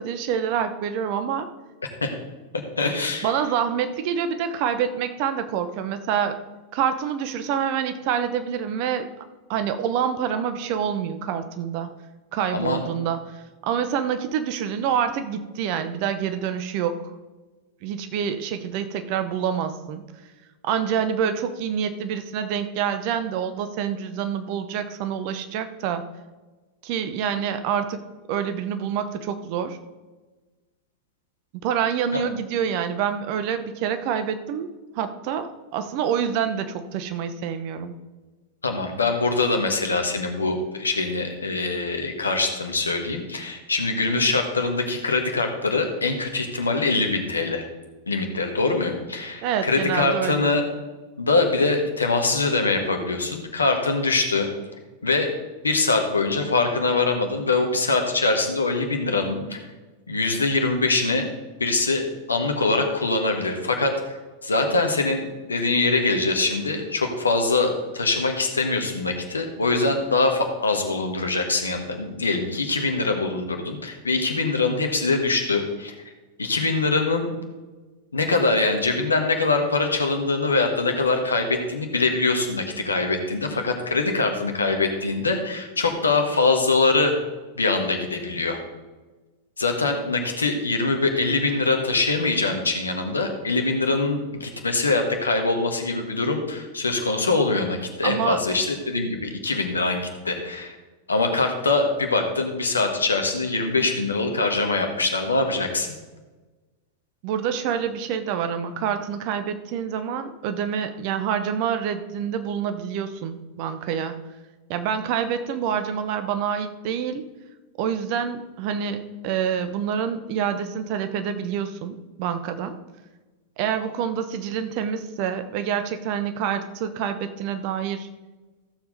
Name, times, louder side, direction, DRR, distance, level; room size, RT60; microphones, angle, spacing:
voice 1, 0.0-1.5 3.2-6.4 6.7-9.1 9.5-11.9 12.3-13.2 13.6-17.0 17.8-20.0 20.6-26.0 26.8-28.0 28.3-29.8 31.6-37.9 49.4-50.5 98.0-98.4 107.2-114.1 114.7-117.2 117.8-122.8 123.6-128.1, right 8 dB, 45° right, 9 dB, 0.9 m, -27 dB
voice 2, 2.8-3.3 12.5-12.8 32.1-32.2 38.6-47.6 48.1-50.6 51.2-54.5 55.0-55.3 55.6-59.6 60.1-61.2 61.6-63.9 64.4-65.2 65.5-75.9 76.4-77.3 78.1-87.1 87.6-88.6 89.6-100.7 101.1-105.9, left 3 dB, 75° left, 4 dB, 1.5 m, -23 dB
14.5 x 7.1 x 4.0 m, 1.2 s
figure-of-eight pair, 90°, 0 cm